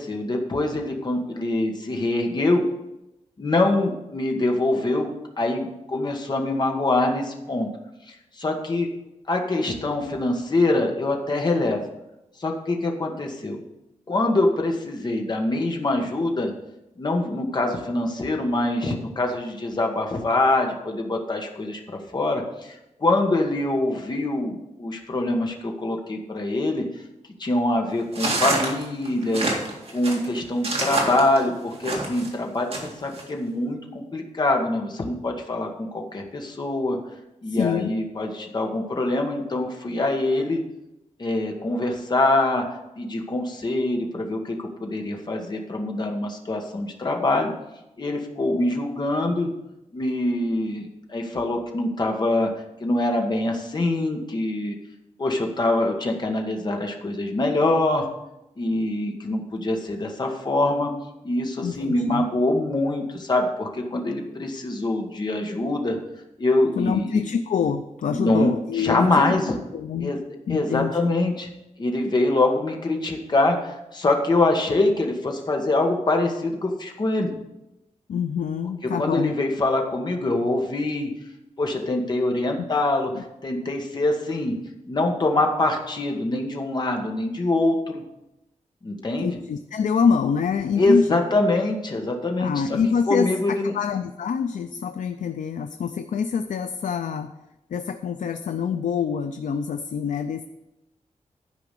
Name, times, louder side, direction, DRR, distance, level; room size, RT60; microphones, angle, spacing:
voice 1, 0.0-2.6 3.4-7.7 8.1-8.9 9.3-11.9 12.4-13.6 14.1-16.5 17.0-26.8 27.4-29.5 29.9-37.0 37.4-40.6 41.2-42.7 43.0-44.6 44.8-47.5 48.0-49.5 49.9-52.5 52.8-54.7 55.2-58.1 58.6-60.9 61.2-66.0 66.4-67.3 68.1-69.5 70.0-70.2 70.5-71.5 71.8-77.3 79.0-81.1 81.6-84.5 84.9-88.0 88.8-89.4 90.7-92.5 93.1-93.7, left 2 dB, 35° left, 2 dB, 1.4 m, -24 dB
sound 1, 28.1-32.3 32.7-33.2, right 2 dB, 50° right, 2.2 m, -26 dB
voice 2, 37.5-37.9 61.6-62.3 66.8-69.4 69.7-70.1 70.5-70.9 72.4-72.5 78.1-79.3 82.5-82.6 83.1-83.2 89.2-91.2 92.4-97.3 97.7-100.4, left 6 dB, 80° left, 8 dB, 0.5 m, -26 dB
11.5 x 4.9 x 6.8 m, 0.92 s
wide cardioid pair, 170°, 13 cm